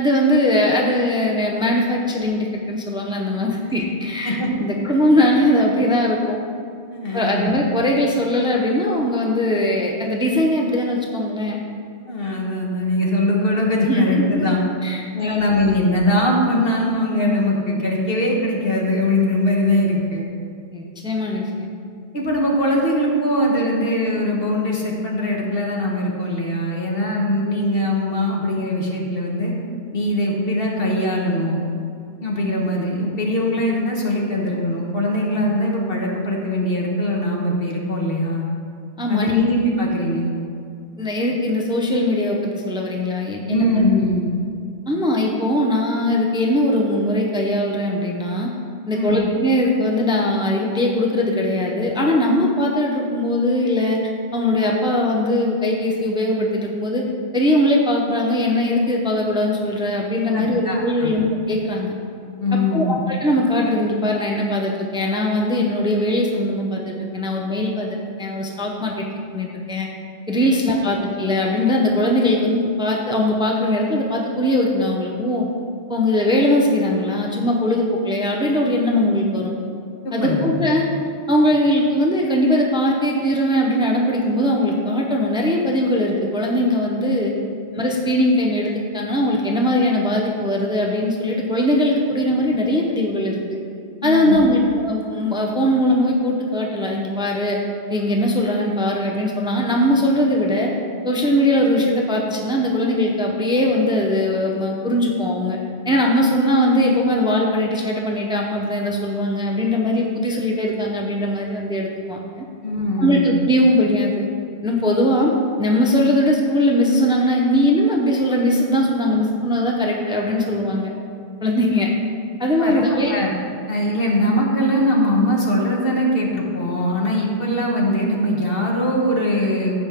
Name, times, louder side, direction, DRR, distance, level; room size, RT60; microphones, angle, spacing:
voice 1, 0.0-6.4 7.1-11.6 13.8-14.6 14.8-15.4 20.7-21.7 39.0-39.4 41.0-43.6 44.9-48.5 48.9-54.0 54.3-57.0 57.3-62.0 62.5-69.0 69.3-69.9 70.3-75.4 75.9-79.5 80.1-80.8 81.3-87.3 87.7-93.4 94.0-97.6 97.9-100.7 101.0-105.6 105.9-112.4 113.0-114.2 114.6-115.3 115.6-120.9 121.4-121.9 122.4-123.1, left 1 dB, 5° right, -1 dB, 0.8 m, -20 dB
voice 2, 6.9-7.6 12.1-14.6 15.1-20.3 22.1-29.5 29.9-31.6 32.2-38.5 39.1-40.3 43.5-44.3 48.9-49.2 60.3-61.2 62.4-63.0 80.0-80.5 94.0-94.4 112.6-113.3 122.6-123.3 123.7-129.8, left 1 dB, 60° left, -2 dB, 1.6 m, -21 dB
14.5 x 5.2 x 3.7 m, 2.4 s
omnidirectional pair, 1.1 m